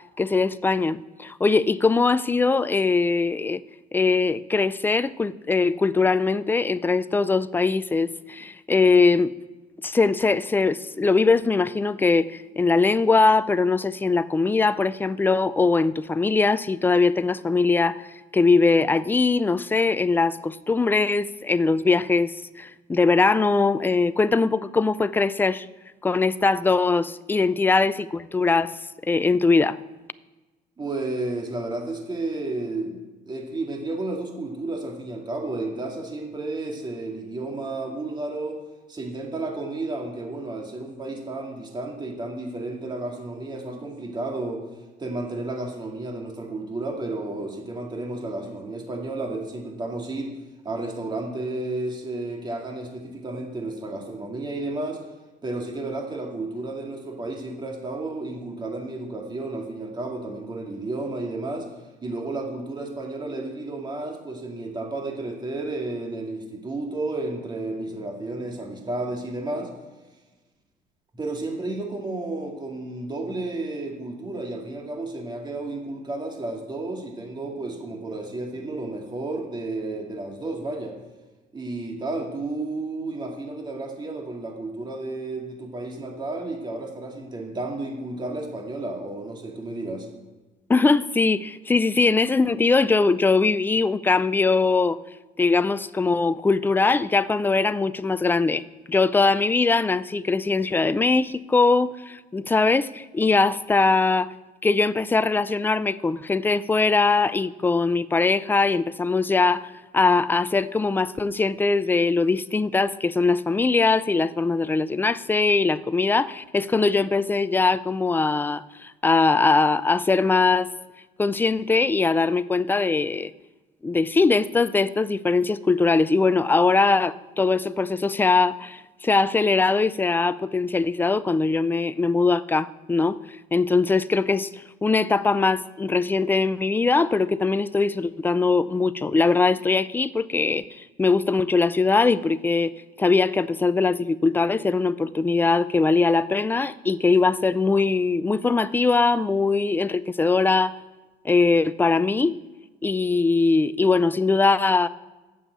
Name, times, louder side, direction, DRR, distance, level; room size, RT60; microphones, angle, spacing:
voice 1, 0.2-3.6 3.9-9.3 9.8-18.0 18.3-25.7 26.0-28.8 29.1-29.8 90.7-95.0 95.4-98.6 98.9-104.3 104.6-120.7 121.2-123.3 123.8-150.7 151.2-152.4 152.8-154.9, left 4 dB, 10° left, 15 dB, 0.4 m, -21 dB
voice 2, 30.8-33.0 33.3-38.6 38.9-44.6 45.0-50.3 50.6-55.0 55.4-61.7 62.0-69.7 71.1-81.0 81.5-90.1, right 2 dB, 25° right, 1 dB, 2.1 m, -32 dB
8.5 x 7.3 x 8.1 m, 1.2 s
cardioid pair, 110°, 17 cm